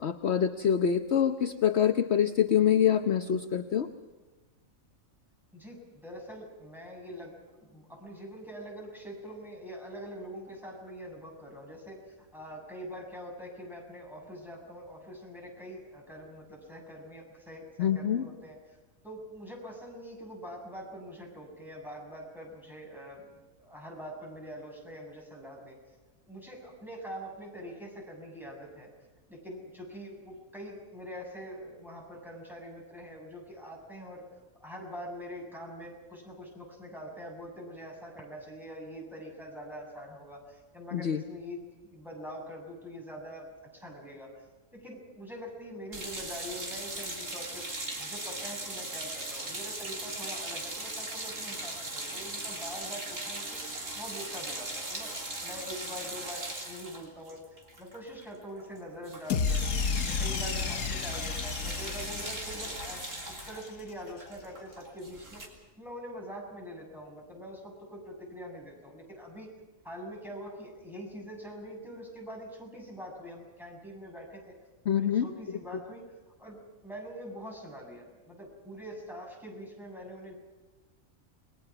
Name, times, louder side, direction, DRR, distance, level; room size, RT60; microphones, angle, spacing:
voice 1, 0.0-3.9 17.8-18.3 40.9-41.2 74.9-75.3, left 8 dB, 55° left, 8 dB, 1.1 m, -25 dB
voice 2, 5.5-7.3 7.6-18.8 19.0-25.8 26.2-28.9 29.3-34.2 34.6-47.6 48.0-53.6 53.9-55.1 55.4-65.4 65.8-69.5 69.8-74.5 74.9-76.0 76.4-76.6 76.8-80.4, equal, ahead, -1 dB, 6.6 m, -44 dB
sound 1, 45.9-58.3 58.6-58.8 59.0-65.5, right 2 dB, 65° right, 3.9 m, -39 dB
sound 2, 59.3-63.6, left 6 dB, 85° left, 1.4 m, -32 dB
29.0 x 21.0 x 5.9 m, 1.3 s
omnidirectional pair, 1.5 m